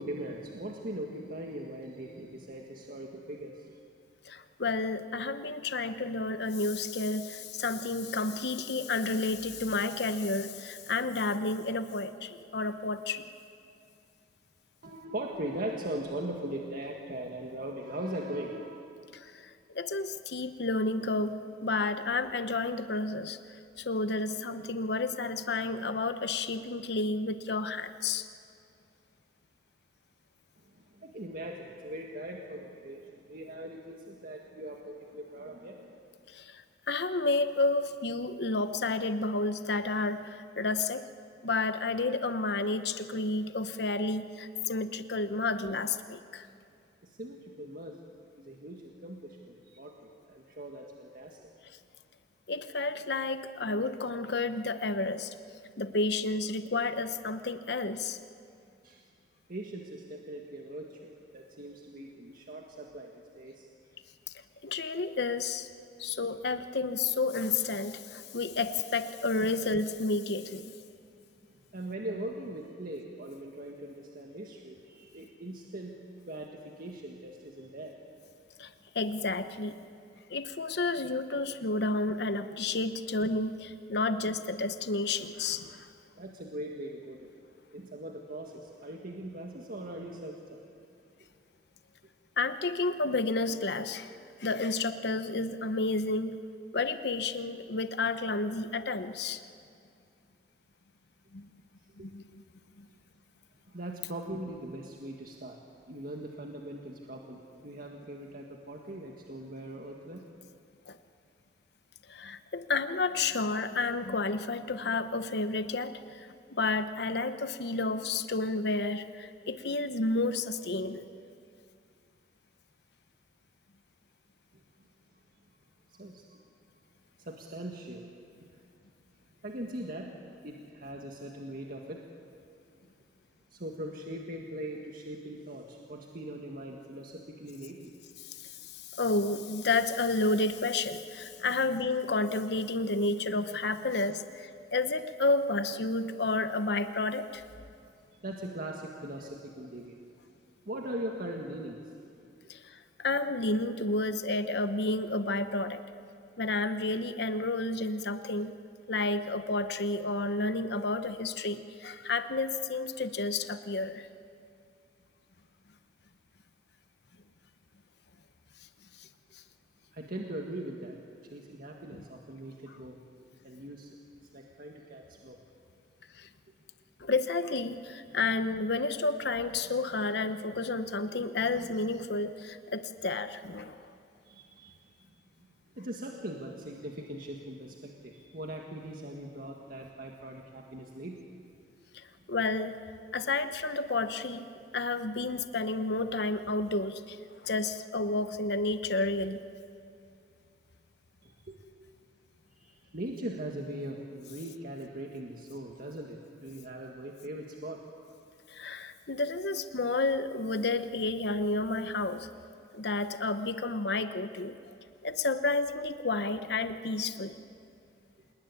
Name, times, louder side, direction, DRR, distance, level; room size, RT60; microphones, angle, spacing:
voice 1, 0.0-3.8 14.8-18.7 30.8-36.0 47.0-48.0 48.4-51.5 58.8-59.0 59.5-63.7 71.5-75.9 76.3-78.0 86.2-87.3 87.7-90.8 102.0-102.1 103.7-105.6 105.9-110.2 124.5-124.6 125.9-126.4 127.2-128.1 128.4-128.6 129.4-130.1 130.4-132.0 133.5-137.9 148.2-150.0 150.7-151.9 169.9-171.0 171.2-173.0 173.4-174.0 174.3-175.4 184.2-185.1 185.8-191.3 201.2-201.6 202.6-207.8, right 1 dB, 55° right, 1 dB, 1.8 m, -40 dB
voice 2, 4.2-13.2 19.1-23.4 23.8-28.3 36.3-41.1 41.4-46.5 52.5-55.3 55.8-58.2 64.6-65.7 66.0-70.7 78.6-79.8 80.3-85.9 92.4-96.4 96.7-99.4 101.3-101.5 102.0-102.2 102.8-102.9 110.9-111.0 112.1-121.1 138.2-147.4 152.5-155.8 156.4-158.5 158.9-164.1 169.3-169.4 176.1-176.3 177.0-183.9 191.9-192.8 193.1-194.4 194.7-199.4 208.5-212.3 212.7-214.7 215.0-217.4, left 3 dB, 65° left, 10 dB, 0.9 m, -31 dB
26.5 x 20.5 x 9.7 m, 2.5 s
head